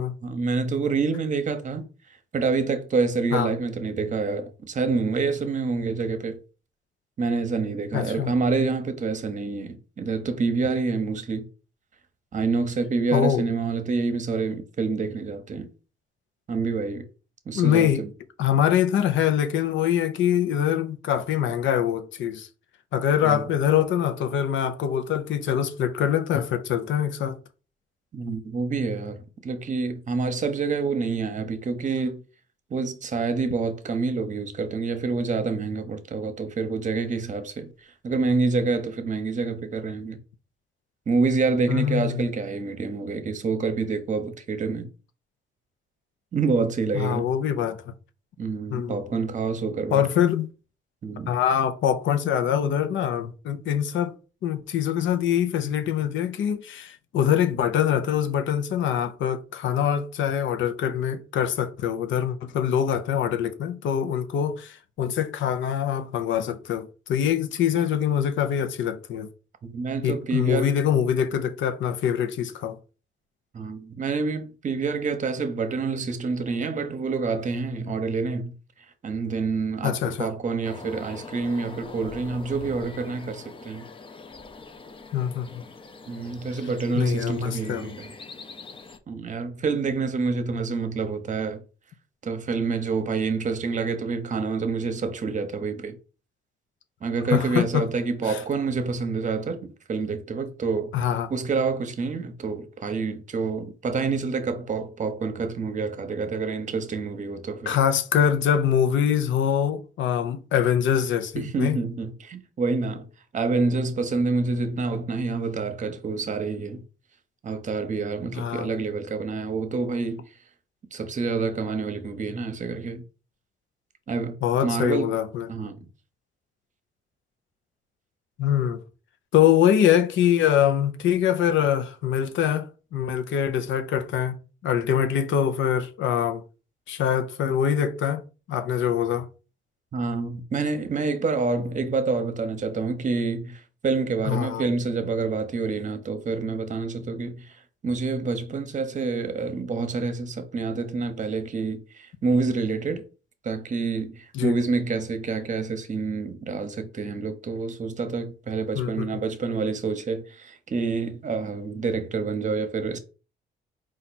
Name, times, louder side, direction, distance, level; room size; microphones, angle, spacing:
voice 1, 0.0-6.4 7.2-11.5 12.3-15.7 16.5-17.0 17.5-18.1 23.2-23.4 28.1-32.2 32.7-40.2 41.1-44.9 46.3-47.3 48.4-50.1 51.0-51.3 69.6-70.7 73.5-78.5 79.0-83.9 86.1-88.1 89.1-91.6 92.2-96.0 97.0-100.9 101.3-107.8 111.4-113.1 113.3-116.8 117.4-120.2 120.9-123.0 124.1-124.4 124.6-125.2 125.5-125.9 139.9-153.0 153.4-163.0, right 4 dB, 40° right, 0.8 m, -27 dB
voice 2, 7.9-8.3 13.1-13.5 17.5-18.0 18.4-22.5 22.9-27.4 41.7-42.2 46.9-47.9 48.7-49.0 49.9-50.5 51.3-54.1 54.4-69.3 70.0-72.8 79.8-80.3 85.1-85.6 86.9-88.0 97.3-97.9 98.3-98.4 100.9-101.3 107.7-111.8 118.3-118.7 124.4-125.5 128.4-128.8 129.3-134.4 134.6-136.4 136.9-139.3 144.2-144.6 154.3-154.6 158.8-159.1, left 9 dB, 75° left, 0.6 m, -24 dB
sound 1, 80.6-89.0, left 3 dB, 25° left, 0.6 m, -43 dB
4.3 x 2.5 x 4.1 m
cardioid pair, 90°, 20 cm